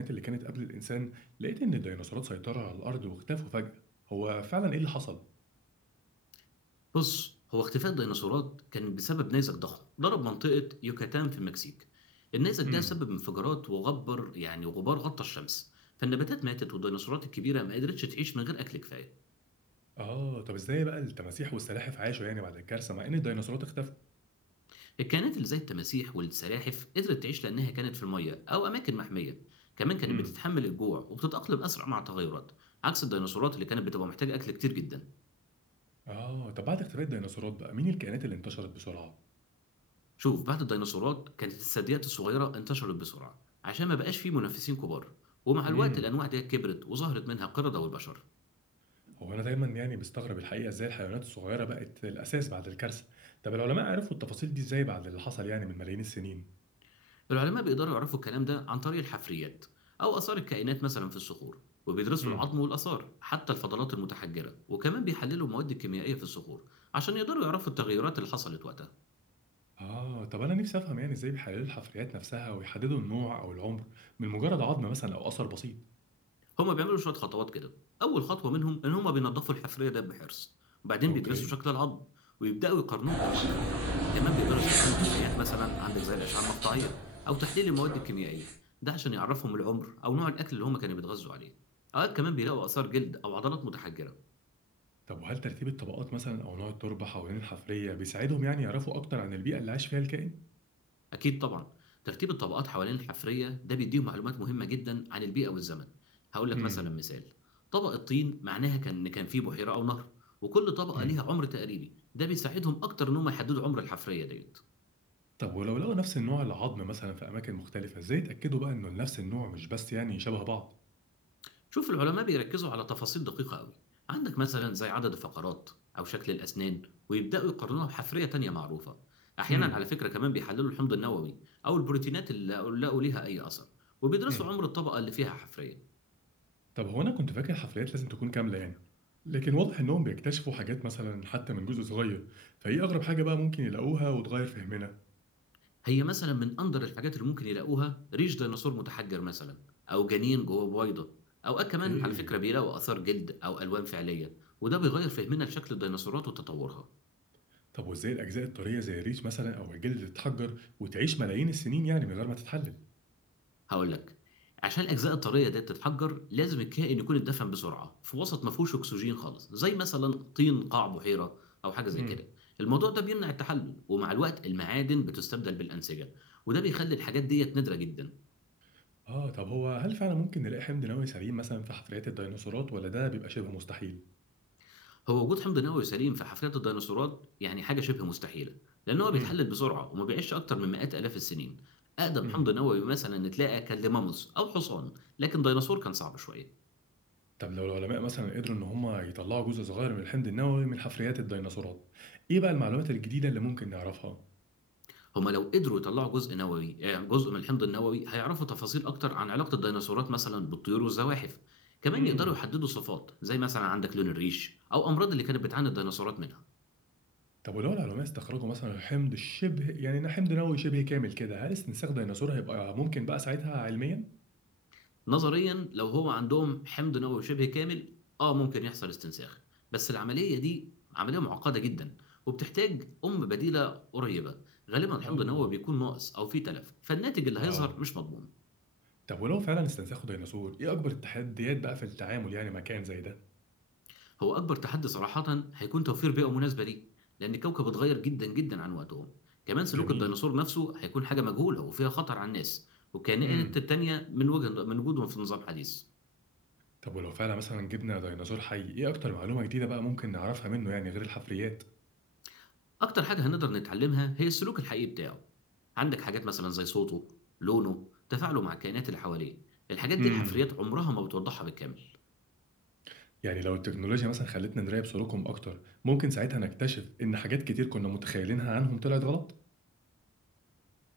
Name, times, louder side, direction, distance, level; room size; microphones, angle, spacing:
voice 1, 0.0-3.7 4.1-5.2 12.6-12.9 20.0-23.9 30.0-30.3 36.1-39.1 45.7-46.0 49.1-56.4 62.2-62.4 69.8-75.8 81.1-81.5 84.3-84.7 95.1-100.4 106.5-106.9 110.9-111.1 115.4-120.6 129.5-129.8 134.3-134.4 136.8-138.7 139.2-144.9 151.8-152.3 157.7-162.8 171.9-172.2 179.1-184.0 189.1-189.3 192.2-192.5 197.4-204.2 211.9-212.4 217.4-224.0 235.0-235.5 237.4-237.7 239.1-243.1 249.7-250.1 253.2-253.5 256.8-261.5 270.0-270.4 272.9-279.2, right 2 dB, 40° right, 0.7 m, -34 dB
voice 2, 6.9-11.7 12.3-15.6 16.0-19.1 24.7-29.3 29.8-32.4 32.8-35.0 40.2-43.3 43.6-45.1 45.5-48.1 57.3-59.5 60.0-61.5 61.9-66.6 66.9-68.9 76.6-77.7 78.0-80.5 80.8-82.0 82.4-83.7 84.1-86.9 87.3-88.5 88.8-91.5 91.9-94.1 101.2-101.7 102.0-105.8 106.3-107.2 107.7-110.1 110.4-111.9 112.1-114.5 121.7-123.7 124.1-125.6 125.9-126.8 127.1-128.8 129.4-131.3 131.6-133.6 134.0-135.8 145.8-149.6 149.9-151.1 151.4-154.3 154.6-156.8 163.7-164.0 164.6-171.3 171.6-172.2 172.6-176.1 176.5-178.1 184.7-188.5 188.9-191.5 192.0-194.9 195.2-196.4 205.1-211.3 211.8-216.3 225.1-227.8 228.2-229.4 229.7-230.6 230.9-231.9 232.3-234.4 234.7-238.3 244.0-246.8 247.2-249.1 249.5-252.6 252.9-255.8 262.2-262.4 262.8-265.2 265.8-267.1 267.4-267.8 268.1-269.3 269.7-271.7, left 4 dB, 85° left, 0.7 m, -32 dB
sound 1, 83.0-88.5, right 1 dB, 80° right, 3.2 m, -32 dB
10.0 x 6.0 x 3.9 m
head